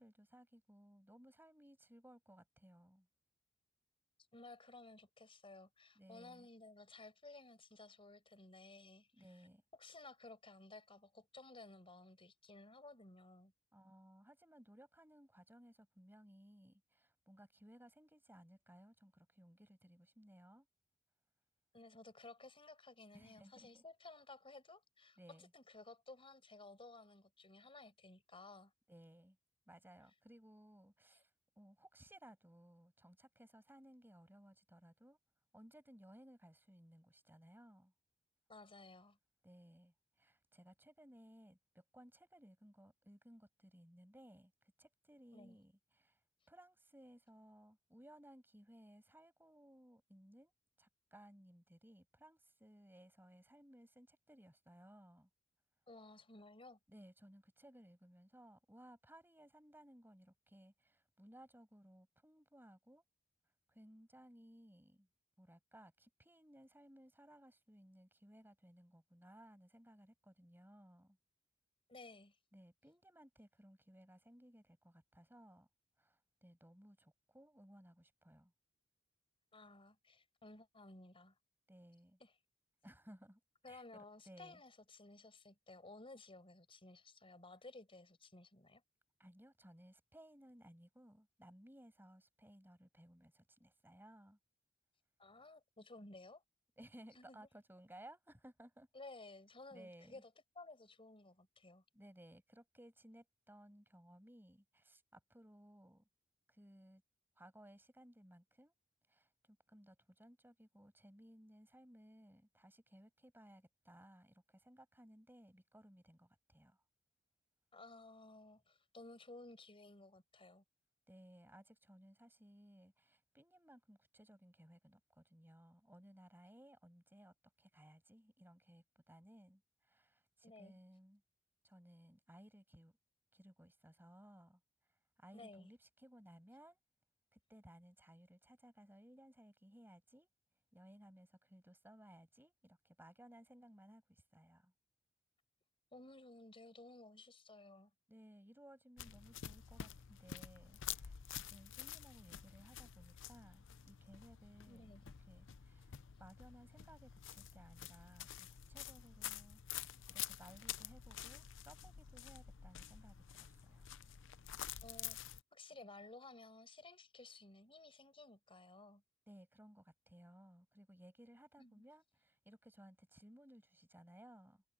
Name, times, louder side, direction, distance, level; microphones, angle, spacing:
voice 1, 0.0-3.1 5.9-6.5 9.1-9.6 13.7-20.7 23.1-23.8 25.2-25.5 28.9-29.4 29.7-31.3 31.6-35.2 35.5-37.9 39.4-44.5 44.8-46.2 46.5-50.5 50.8-55.3 56.9-63.0 63.7-65.1 65.4-71.2 72.5-75.7 76.0-78.5 81.7-82.2 82.8-83.4 83.7-84.6 89.2-94.4 96.8-98.9 99.7-100.2 101.9-106.0 106.5-107.0 107.4-108.7 109.1-116.8 121.1-131.2 131.6-132.9 133.3-134.6 135.2-136.8 137.3-140.3 140.7-144.7 148.1-154.9 155.3-163.9 169.3-174.6, equal, 10° right, 6.2 m, -61 dB
voice 2, 4.3-9.5 9.8-13.5 21.7-28.7 38.5-39.2 45.3-45.6 55.9-56.8 71.9-72.4 79.5-81.4 82.2-82.3 83.6-88.8 95.2-96.4 97.2-97.5 98.9-101.8 117.7-120.6 130.4-130.8 135.3-135.7 145.9-147.9 154.7-155.1 164.8-169.0 171.6-171.8, left 2 dB, 25° left, 5.3 m, -57 dB
sound 1, 149.0-165.4, left 11 dB, 60° left, 0.6 m, -49 dB
head